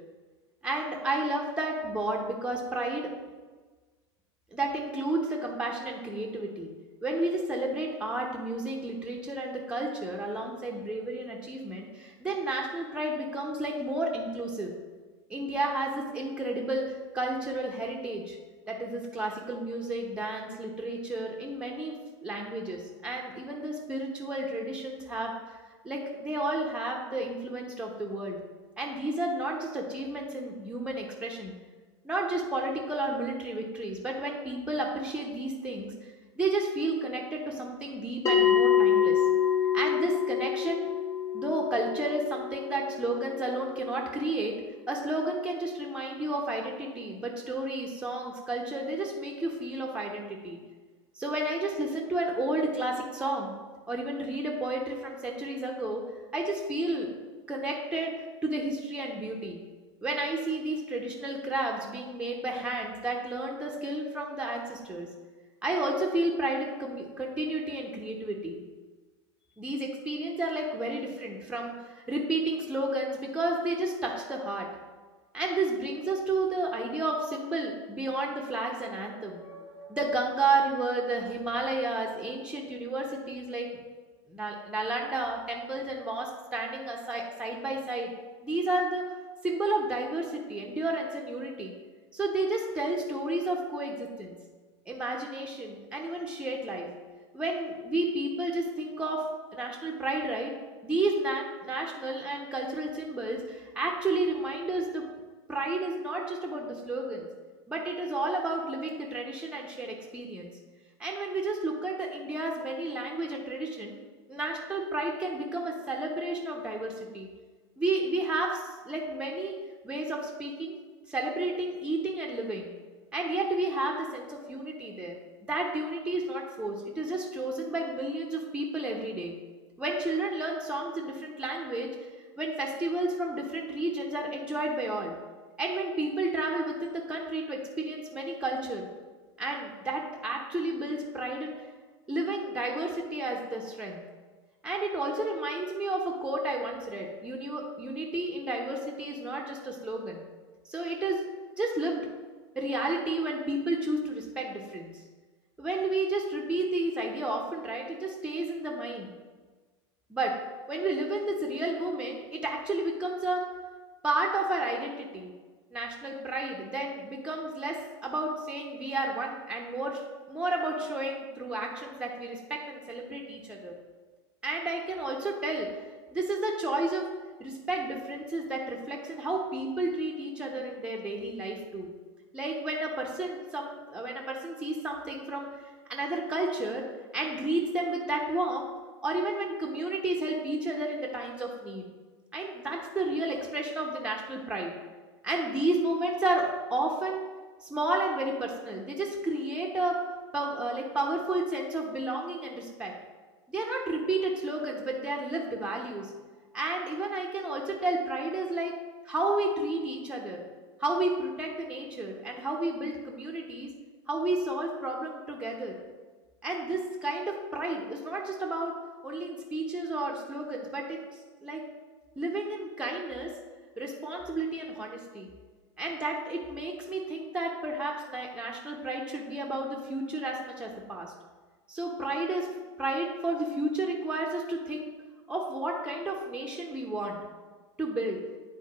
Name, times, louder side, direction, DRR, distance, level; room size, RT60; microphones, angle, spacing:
voice 1, 0.6-3.1 4.5-6.7 7.0-14.7 15.3-18.4 18.7-25.6 25.8-28.4 28.8-31.5 32.0-35.9 36.4-39.2 39.7-40.9 41.3-44.5 44.9-50.6 51.2-53.5 53.9-56.0 56.3-57.1 57.5-59.6 60.0-65.1 65.6-68.6 69.6-74.7 75.3-83.8 84.3-88.1 88.4-89.1 89.4-91.7 92.1-94.4 94.9-96.9 97.3-99.2 99.5-100.6 100.8-105.0 105.5-107.3 107.7-110.5 111.0-114.0 114.3-117.3 117.8-119.6 119.8-120.8 121.1-122.7 123.1-125.2 125.5-129.4 129.8-132.1 132.4-135.2 135.6-138.9 139.4-141.6 142.1-144.0 144.6-150.2 150.7-151.2 151.6-152.0 152.5-155.0 155.6-159.1 160.1-160.4 160.7-163.5 164.0-165.3 165.7-173.7 174.4-175.7 176.1-177.1 177.4-181.9 182.3-185.5 185.9-186.8 187.1-188.6 189.0-191.9 192.3-194.7 195.2-197.2 197.6-200.0 200.3-202.9 203.5-206.1 206.5-208.8 209.0-210.4 210.8-213.7 214.1-215.8 216.4-218.8 219.0-221.0 221.4-221.6 222.2-223.3 223.8-225.3 225.8-231.1 231.7-232.5 232.8-234.9 235.3-237.2 237.8-238.2, right 2 dB, 5° right, 0 dB, 0.9 m, -32 dB
Bell, 38.3-43.3, left 8 dB, 20° left, 0.9 m, -26 dB
9.3 x 4.2 x 3.0 m, 1.3 s
figure-of-eight pair, 85°, 15 cm